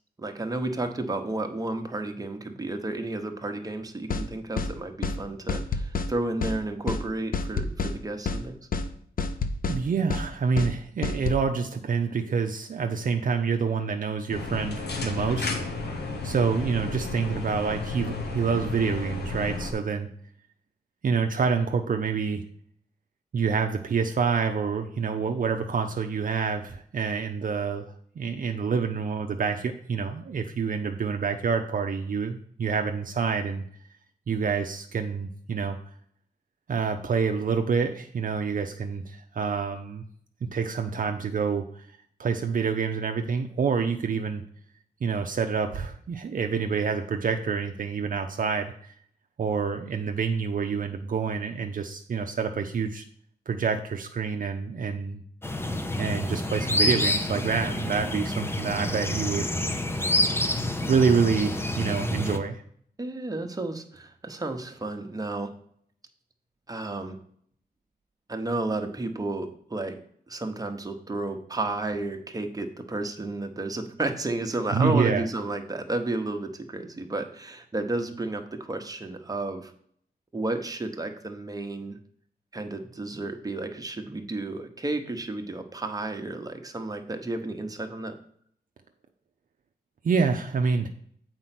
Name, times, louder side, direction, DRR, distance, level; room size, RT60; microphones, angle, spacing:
voice 1, 0.2-8.6 63.0-65.5 66.7-67.2 68.3-70.0 70.3-79.7 80.3-82.0 82.5-88.1, right 2 dB, 20° right, 5 dB, 1.0 m, -32 dB
sound 1, 4.1-4.3 4.6-4.7 5.0-5.2 5.5-6.1 6.4-6.6 6.9-7.0 7.3-8.0 8.3-8.4 8.7-8.9 9.2-9.8 10.1-10.3 10.6-10.7 11.0-11.4, left 4 dB, 60° left, 0.7 m, -28 dB
voice 2, 9.7-15.5 16.2-20.1 21.0-22.4 23.3-33.6 34.3-35.8 36.7-40.0 40.4-41.9 42.2-44.4 45.0-48.9 49.4-53.0 53.5-55.2 56.0-59.5 60.9-62.6 74.7-75.2 90.0-90.9, right 5 dB, 55° right, 5 dB, 0.6 m, -27 dB
sound 2, 14.3-19.7, left 3 dB, 80° left, 1.5 m, -33 dB
sound 3, 55.4-62.4, left 1 dB, 15° left, 0.7 m, -28 dB
7.7 x 4.4 x 5.9 m, 0.63 s
wide cardioid pair, 105°, 17 cm